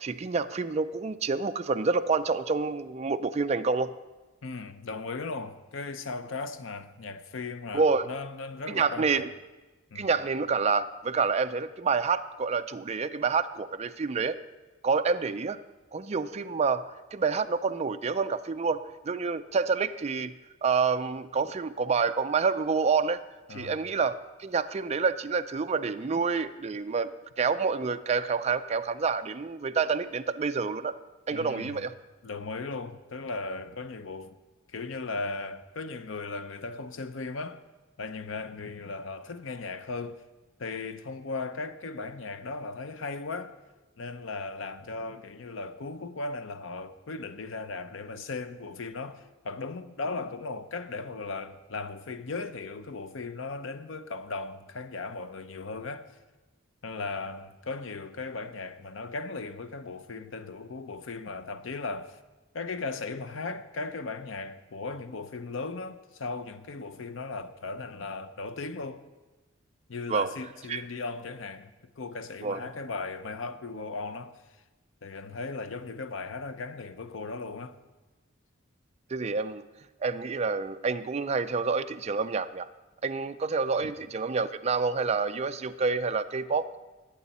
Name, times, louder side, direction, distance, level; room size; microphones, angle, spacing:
voice 1, 0.0-3.9 7.7-8.1 8.7-9.3 9.9-14.4 14.8-15.6 15.9-16.8 17.1-20.3 20.6-23.2 23.5-24.1 24.4-30.9 31.3-31.9 70.1-70.3 70.7-70.8 72.4-72.6 79.1-79.6 80.0-82.7 83.0-86.7, right 5 dB, 35° right, 0.4 m, -28 dB
voice 2, 4.4-9.3 9.9-10.1 23.5-23.8 31.3-31.8 32.2-34.4 34.7-37.6 38.0-40.2 40.6-43.5 44.0-56.1 56.8-62.2 62.5-69.0 69.9-74.4 75.0-77.8, left 3 dB, 80° left, 0.7 m, -37 dB
20.0 x 8.2 x 4.2 m
head